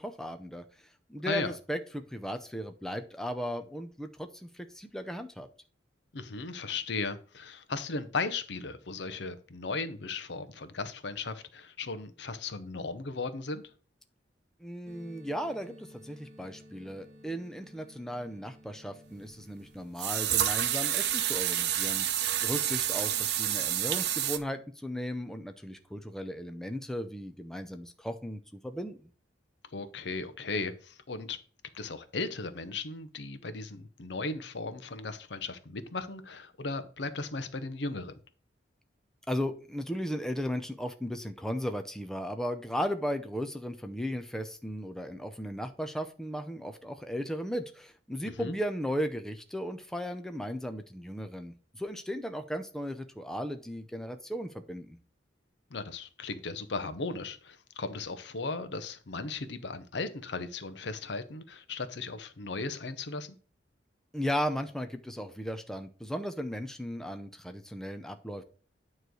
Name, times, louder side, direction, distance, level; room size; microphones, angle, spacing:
voice 1, 0.0-5.5 14.6-29.1 39.3-55.0 64.1-68.4, equal, 5° left, 0.5 m, -36 dB
voice 2, 6.1-13.7 29.7-31.4 31.7-38.1 48.2-48.6 55.7-63.4, left 3 dB, 65° left, 0.7 m, -36 dB
sound 1, 14.9-19.9, equal, 40° right, 3.0 m, -54 dB
sound 2, 19.1-19.2 20.0-24.4, right 11 dB, 60° right, 0.7 m, -29 dB
9.3 x 3.2 x 6.1 m
head